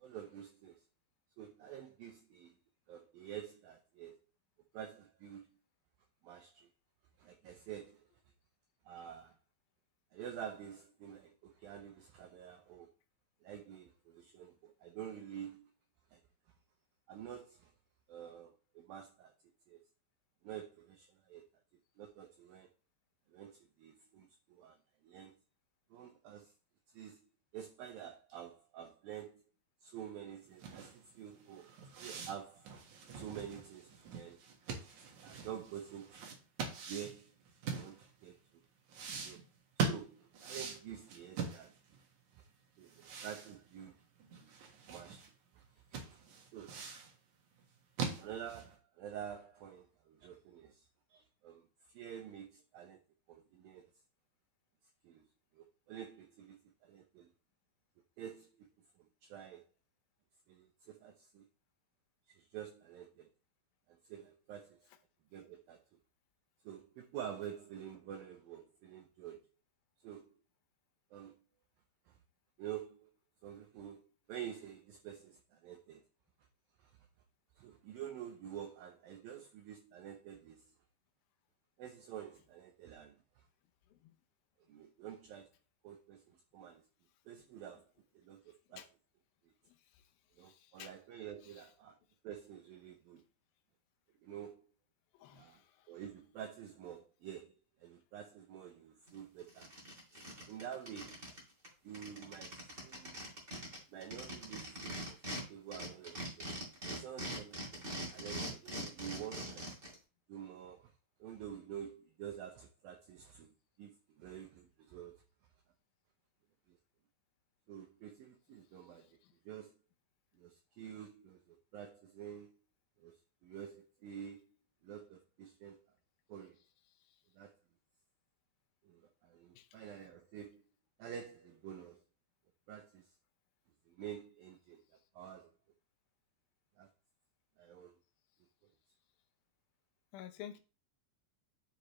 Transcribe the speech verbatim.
all of those things. So talent gives a, a, a head start, yes, but practice build mastery. Like I said, uh, I just have this thing like, okay, I need this camera, or like the position, but I don't really, like, I'm not uh, a master at it, yes. I'm not a professional yet at it. Not until when I went to the film school and I learned. Even as it is, despite that I've, I've learned so many things, I still feel, oh, I still have so many things to learn. I've not gotten where I want to get to. So, so talent gives the head start. So try to build mastery. So another another point I'm dropping is um, fear makes talent a convenient skills. You know, only creativity talent will protect people from trying and failing. Say if I see she's just talented and say like practice I could get better too. So people avoid feeling vulnerable, feeling judged. So um you know, some people when you say this person is talented, so you don't know the work, and I just feel this talented is let's say someone is talented and you don't try to call the person to come and speak. The person would have put a lot of practice into it. You know, unlike when you say that ah, the person is really good, you know, or if you practice more, yeah, and you practice more, you will feel better. In that way, you might feel, might not really feel comfortable and all of it. But someone is talented, you want to do more, even though you know you just have to practice to give a very good result. So creativity is not magic. It's just your skill plus your practicing, your curiosity, a lot of patience and courage. So that is, you know, and finally I'll say talent is a bonus. Your practice is the main engine that powers it. That's my own two points. Uh, thank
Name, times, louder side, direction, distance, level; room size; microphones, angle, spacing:
voice 1, 0.0-0.8 1.4-2.5 2.9-4.2 4.7-5.6 6.2-6.7 7.2-8.1 8.8-9.4 10.1-12.9 13.4-15.7 16.1-16.2 17.1-17.7 18.1-19.3 19.7-19.8 20.4-21.5 22.0-22.7 23.3-25.4 25.9-26.5 26.9-29.5 29.8-32.7 33.1-34.4 35.2-36.3 36.9-37.3 37.7-38.6 39.2-39.4 39.8-41.7 42.3-42.4 42.8-44.0 44.3-44.5 44.8-46.2 46.5-46.8 48.2-53.0 53.3-53.9 55.0-55.3 55.5-57.3 58.2-58.7 59.0-59.6 60.5-61.5 62.3-63.3 63.9-64.9 65.3-66.0 66.6-69.4 70.0-70.4 71.1-71.4 72.1-72.2 72.6-73.1 73.4-74.0 74.3-76.0 76.8-77.0 77.6-80.7 81.8-83.5 84.7-85.5 85.8-86.9 87.3-87.9 88.1-88.9 89.4-89.5 90.4-92.0 92.2-93.2 94.2-94.7 95.3-95.6 95.9-97.5 97.8-99.7 100.1-100.2 100.5-101.2 101.8-103.2 103.9-106.5 106.8-109.7 110.3-110.9 111.2-115.2 116.7-116.8 117.7-119.2 119.5-119.7 120.3-122.6 123.0-124.6 124.8-125.8 126.3-126.6 127.3-127.5 128.8-130.6 131.0-132.0 132.7-133.2 133.9-135.5 136.8-136.9 137.6-137.9, right 9 dB, 90° right, 2.0 m, -49 dB
sound 1, 30.5-38.3 38.9-42.1 42.3-42.4 42.9-45.3 45.6-45.7 45.9-47.1 47.6-48.7, right 5 dB, 60° right, 2.1 m, -42 dB
voice 2, 90.4-90.9 95.2-95.9 103.6-103.7 119.2-119.3 129.5-129.7 140.1-140.6, left 11 dB, 80° left, 2.2 m, -51 dB
sound 2, 99.1-99.2 99.5-101.4 101.6-101.7 101.9-105.4 105.7-109.9, right 1 dB, 20° right, 1.6 m, -42 dB
9.9 x 5.1 x 3.1 m
omnidirectional pair, 5.1 m